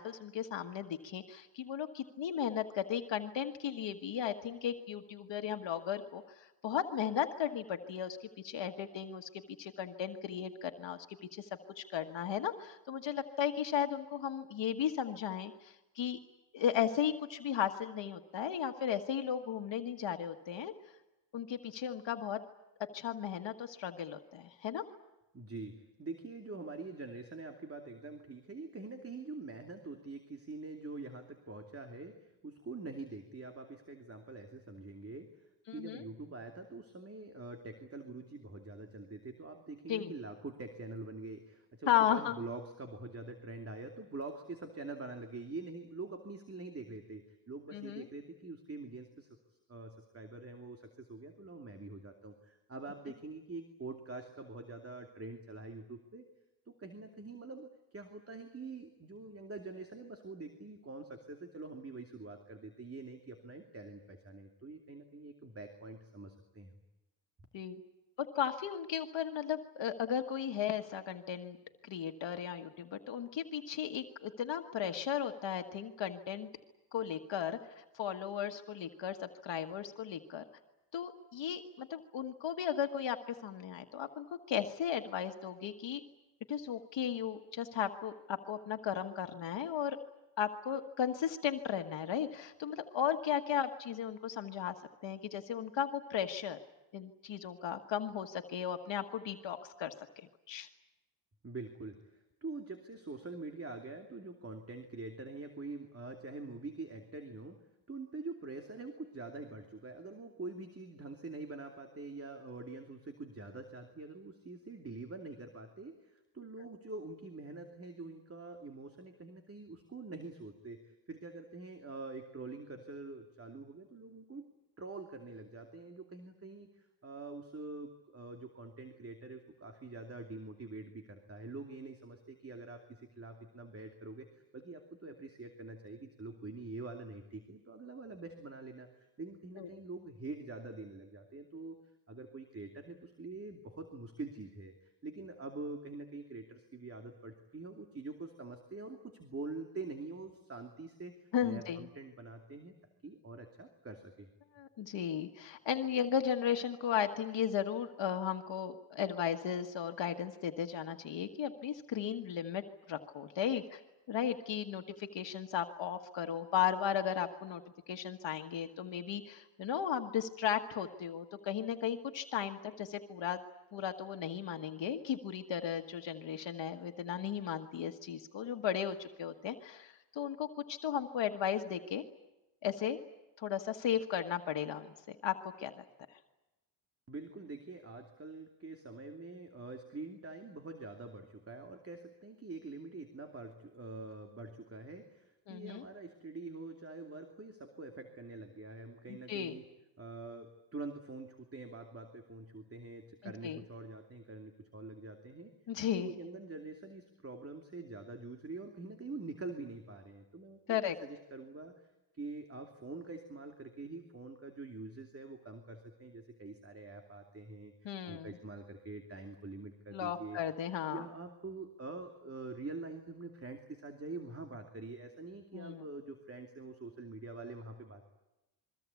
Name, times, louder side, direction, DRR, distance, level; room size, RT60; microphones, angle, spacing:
voice 1, 0.0-9.3 9.6-11.0 11.3-11.5 11.8-16.2 16.5-20.7 21.3-22.4 22.9-24.8 35.8-36.1 39.9-40.1 41.9-42.3 47.7-48.0 67.5-67.8 68.2-71.6 71.8-76.5 76.9-80.4 80.9-86.0 86.5-90.0 90.4-94.7 95.0-96.6 96.9-99.9 100.5-100.7 139.6-139.7 151.3-151.9 154.6-163.8 164.1-167.6 167.9-173.4 173.7-182.0 182.6-183.0 183.4-185.8 186.1-186.2 195.5-195.8 199.1-199.6 203.2-203.6 205.7-206.1 210.7-210.9 217.8-218.3 219.9-221.0 225.5-225.8, left 9 dB, 80° left, 5 dB, 1.5 m, -35 dB
voice 2, 25.3-35.3 35.7-56.3 56.7-66.7 101.4-107.6 107.9-124.5 124.8-134.3 134.5-138.9 139.2-141.8 142.1-152.7 153.0-154.3 187.1-199.6 200.0-205.5 206.0-211.9 212.2-220.4 220.9-228.1, right 3 dB, 30° right, 5 dB, 2.8 m, -45 dB
28.0 x 22.5 x 8.4 m, 0.95 s
cardioid pair, 110°, 44 cm